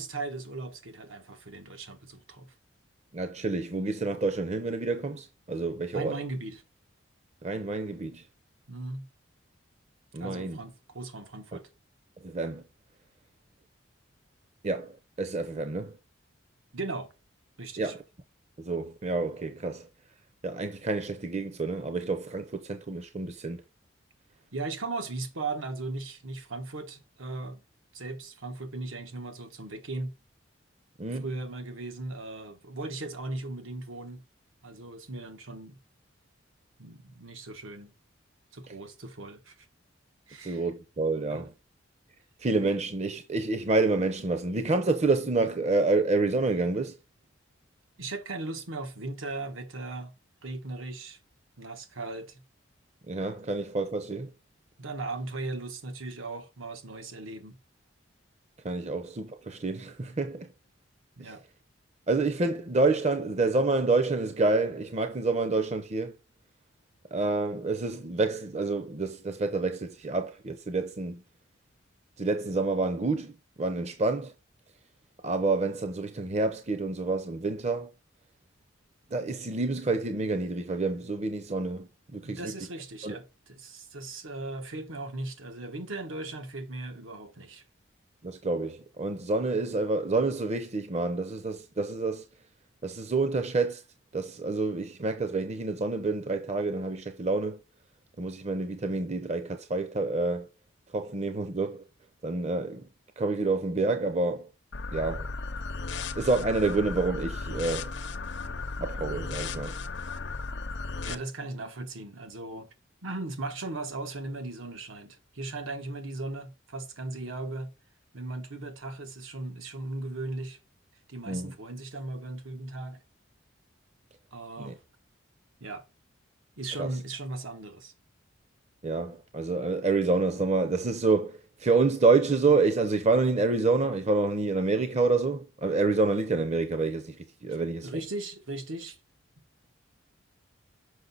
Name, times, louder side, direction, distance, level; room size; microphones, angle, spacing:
voice 1, 0.0-2.5 5.9-6.6 8.7-9.0 10.2-11.7 16.7-17.1 17.6-17.9 24.5-27.6 27.9-30.1 31.1-34.2 34.6-35.8 36.8-37.9 38.5-39.5 40.3-40.6 41.3-41.5 48.0-50.1 50.4-51.2 51.6-52.4 54.8-57.6 61.2-61.4 82.2-87.6 111.0-112.7 113.0-117.7 118.1-120.6 121.1-123.0 124.3-124.8 125.6-125.8 126.6-127.9 137.8-139.0, right 2 dB, 85° right, 1.3 m, -37 dB
voice 2, 3.1-6.1 7.4-8.2 10.1-10.6 12.2-12.6 14.6-15.9 17.8-18.0 18.6-19.9 20.4-23.6 31.0-31.2 40.4-41.5 42.4-47.0 53.1-54.3 58.6-60.5 61.2-61.3 62.1-66.1 67.1-71.2 72.2-74.3 75.2-77.9 79.1-82.5 83.0-83.2 88.2-92.2 92.8-93.8 94.1-97.6 98.2-100.5 100.9-101.8 102.2-102.8 103.2-104.5 104.9-105.3 106.2-107.9 108.8-109.7 121.3-121.5 124.6-124.8 126.8-126.9 128.8-137.2 137.4-137.9, right 3 dB, 35° right, 0.6 m, -28 dB
sound 1, 104.7-111.1, left 3 dB, 60° left, 0.6 m, -35 dB
6.4 x 5.7 x 4.0 m
head